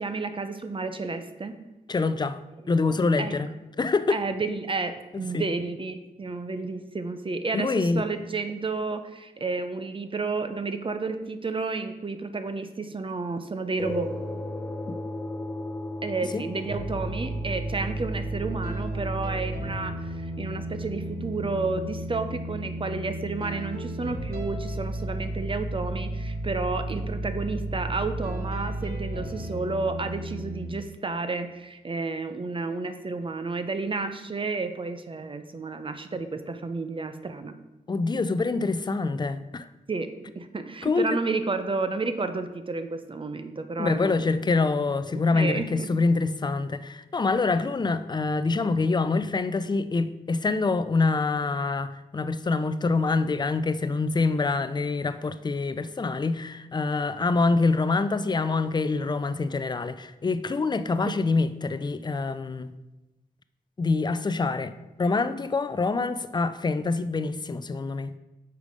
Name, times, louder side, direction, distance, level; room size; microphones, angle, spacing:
voice 1, 0.0-1.5 3.2-3.3 4.1-14.1 16.0-37.5 39.9-44.4 45.1-45.9 61.1-61.2, right 3 dB, 35° right, 0.7 m, -31 dB
voice 2, 1.9-2.4 2.7-3.5 3.8-4.2 5.1-5.4 7.5-8.0 14.9-15.0 16.3-16.4 37.9-39.7 40.8-41.1 43.8-62.7 63.8-64.7 65.0-68.1, left 3 dB, 30° left, 0.5 m, -25 dB
sound 1, 13.8-22.5, left 1 dB, 5° left, 1.1 m, -38 dB
sound 2, 16.7-30.7, right 1 dB, 90° right, 1.1 m, -33 dB
6.8 x 4.9 x 5.2 m
cardioid pair, 60°, 16 cm